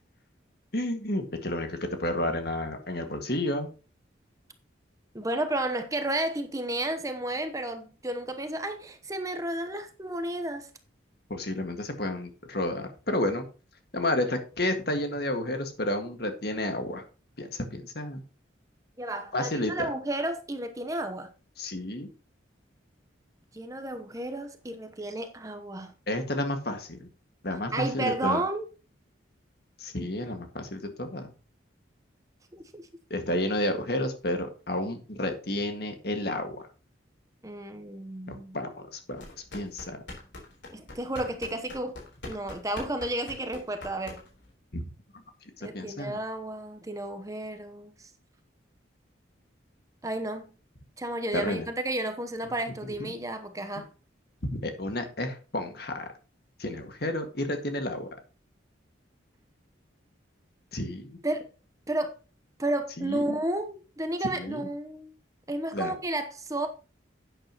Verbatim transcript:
Es que lo único que te puede robar en, la- en el bolsillo. Bueno, pero no es que rueden, tintinean, se mueven, pero yo nunca pienso, ay, se me ruedan las monedas. Posiblemente se puedan rodar. Pero bueno, la maleta que está llena de agujeros, pero aún retiene agua. Piensa, piensa. Ya va, ¿cuál lleno de Facilita. agujeros y retiene agua? Sí, Lleno de agujeros y retiene agua. esta es la más fácil. La más Ay, fácil de todas. perdón. Sí, es la más fácil de todas. Está lleno de agujeros, pero aún retiene el agua. No, Mm, vamos, vamos, piensa. Te juro que estoy casi que... bus- No, estaba buscando llegar así que respuesta. A ver. Piensa, Retiene piensa. agua, tiene agujeros. Ay, no. Chamo, yo ya me di Dame. cuenta que yo no funciono para esto. Dime y ya, porque ajá. Es una esponja. Tiene agujero y retiene el agua. Sí, Pero, pero, pero, sí, no. Técnicamente, sí. no. Es más como La, que la sopa.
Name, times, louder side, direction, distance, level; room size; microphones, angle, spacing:
voice 1, 0.7-3.7 11.3-13.5 13.9-17.0 17.4-18.2 19.3-19.9 21.6-22.1 26.1-27.1 27.4-28.4 29.8-31.3 33.1-36.7 38.3-39.3 39.5-40.0 44.7-44.8 45.6-46.2 51.3-51.7 52.4-52.5 52.8-53.1 54.5-56.1 56.6-58.1 60.7-61.2 63.0-63.4 64.2-64.6 65.7-66.0, left 1 dB, 55° left, 1.9 m, -31 dB
voice 2, 5.1-10.7 19.0-21.3 23.5-25.9 27.7-28.6 32.5-32.9 37.4-38.6 40.7-41.9 42.3-44.2 45.6-47.9 50.0-50.5 51.0-53.9 61.2-61.5 61.9-62.2 62.6-65.1 65.5-66.7, right 1 dB, 15° right, 0.9 m, -32 dB
sound 1, 39.1-44.5, left 2 dB, 70° left, 3.9 m, -43 dB
11.5 x 8.9 x 3.0 m
head